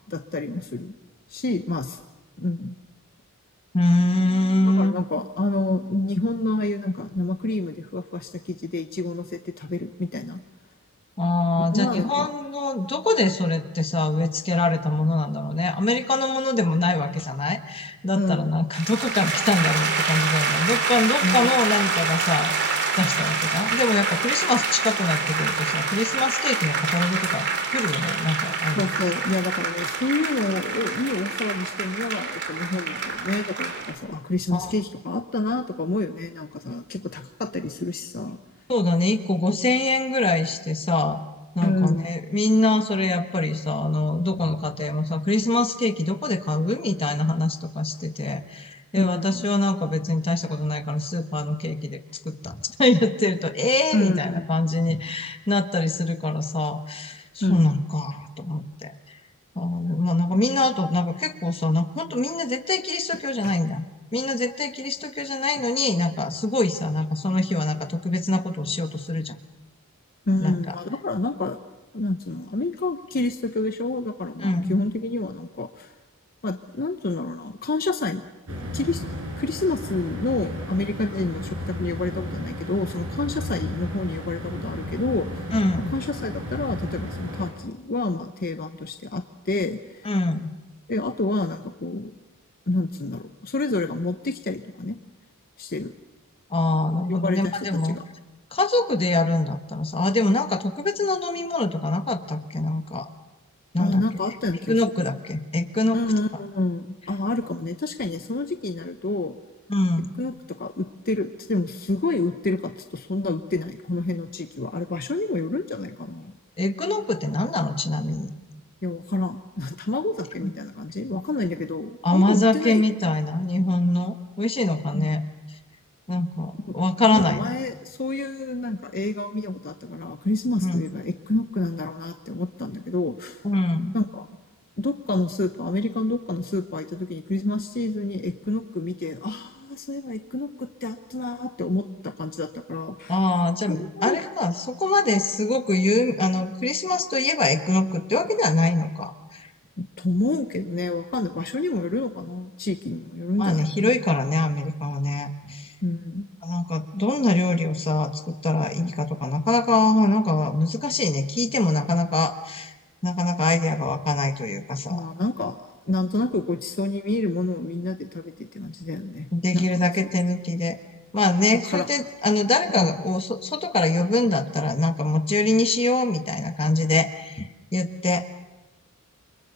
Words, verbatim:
だったりもするし、まあ、うん。うーだからなんん。か、あの、日本のああいうなんか生クリームでふわふわした生地でいちご乗せて食べるみたいなああ、じゃあ日のはなんか、本のどこでそれってさ、植え付けられたものなんだろうね。アメリカのものでもないわけじゃない。だったらなんうん、かどこから来たんだろうって感じだよね。どっか、どっかのうん、何かがさ、出したわけだ。でもやっぱクリスマス近くなってくるとさ、クリスマスケーキのカタログとか来るよね。なんかあの、そうそう。いや、だからね、そういうのを、に大騒ぎしてるのは、やっぱ日本なんだよね。だからなんかさ、あ、クリスマスケーキとかあったなとか思うよね。なんかさ、結構高かったりするしさ。そうだね、いっこごせんえんぐらいしてさ、なうんかん。ね、みんなそれやっぱりさ、あの、どこの家庭もさ、クリスマスケーキどこで買うみたいな話とかしてて、で、うん。私はなんか別に大したことないからスーパーのケーキで作ったって言ってると、ええうー、みたいなん。感じになったりするからさ、そうなうん。のかと思って。あの、まあなんかみんなあと、なんか結構さ、なんかほんとみんな絶対キリスト教じゃないんだ。みんな絶対キリスト教じゃないのに、なんかすごいさ、なんかその日はなんか特別なことをしようとするじゃん。うん、まあ、なんか、だからなんか、なんつうの、アメリカはキリスト教でしょ。だからまあ、基うん。本的にはなんか、まあ、なんつうんだろうな、感謝祭、キリス、クリスマスのアメリカ人の食卓に呼ばれたことはないけど、その感謝祭の方に呼ばれたことあるけど、うん。まあ、感謝祭だったら、例えばそのターキーはまあ定番としてあって、うん。で、あとはなんかこう、なんつうんだろう、それぞれが持ってきたりとかね、してる。ああ、なるほどね。呼ばれたまあでも、人たちが。家族でやるんだったらさ、あ、でもなんか特別な飲み物とかなかったっけなんか、なあ、んだっけなんかあったようなエッグノッ気がする。クだっけエッグノックとうんうんか。うん。あ、あるかもね。確かにね、その時期になると、うん。エッグノックとか売ってる。でも、すごい売ってるかっつうと、そんな売ってない。この辺の地域は。あれ、場所にもよるんじゃないかな。いエッグノックって何なのちなみに。や、わからん。卵酒みたいな感じわかんないんだけど、あんま甘売ってない。酒みたいな日本の美味しいのかね。なんか、わからなんかないな。前、そういうなんか映画を見たことあったから、クリスマスといえばうん。エッグノックなんだろうなって思ったんだけど、うん。なんか、どっかのスーパー、アメリカのどっかのスーパー行った時にクリスマスシーズンにエッグノック見て、ああ、そういえばエッグノックってあったなーって思った感じだったから、ああ、じゃあ、あれか、そこまですごく言う、あの、クリスマスといえばエッグノックってわけではないのか。と思うけどね、わかんない。場所にもよるのかな。地域にもよるんまあね、じゃないかな。広いからね、アメリカはね。うん。なんか、どんな料理をさ、作ったらいいかとか、なかなか、なんか難しいね。聞いてもなかなか、なかなかアイデアが湧かないというかさ、まあなんか、なんとなくごちそうに見えるものをみんなで食べてって感じだよね。できるだけ手抜きで。まあね、それで、から、あの、誰かが、をそ外から呼ぶんだったら、なんか持ち寄りにしようみたいな感じで言って、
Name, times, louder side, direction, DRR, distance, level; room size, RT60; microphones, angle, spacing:
voice 1, 0.1-0.9 1.3-2.0 2.4-2.8 4.7-10.4 11.6-12.3 18.2-18.5 21.2-21.6 28.6-38.4 41.6-42.1 49.0-49.4 53.9-54.5 57.4-57.8 60.3-60.4 63.4-63.6 70.3-71.6 71.9-75.9 76.4-78.2 78.5-79.0 79.4-85.5 85.9-90.1 90.9-92.1 92.7-95.0 95.6-95.9 97.1-97.6 97.8-98.0 103.8-105.1 105.9-109.3 110.2-116.3 118.8-122.8 124.9-125.1 126.7-126.8 127.1-133.4 133.9-134.3 134.8-143.2 143.7-144.2 149.8-154.0 155.8-156.2 164.9-165.6 165.9-169.7 171.6-171.9 172.7-172.9, left 2 dB, 40° left, 8 dB, 0.8 m, -28 dB
voice 2, 3.7-4.9 11.2-27.5 27.7-28.9 34.5-34.7 38.7-41.2 41.5-52.0 52.2-57.2 57.5-58.9 59.6-63.8 64.1-69.4 70.4-70.7 74.4-74.7 85.5-85.9 90.0-90.5 96.5-98.0 98.5-103.1 103.7-104.0 104.7-106.0 109.7-110.1 116.6-118.3 120.4-120.5 122.0-125.2 126.1-127.5 130.6-130.8 133.4-134.0 143.1-149.5 153.4-155.7 156.4-162.7 163.0-165.0 169.3-170.8 171.1-178.3, left 2 dB, 25° left, 8 dB, 1.3 m, -24 dB
sound 1, 18.7-33.9, right 4 dB, 50° right, 2.9 m, -26 dB
sound 2, 78.5-87.5, left 1 dB, 80° right, 5.8 m, -33 dB
29.0 x 24.0 x 6.8 m, 1.1 s
head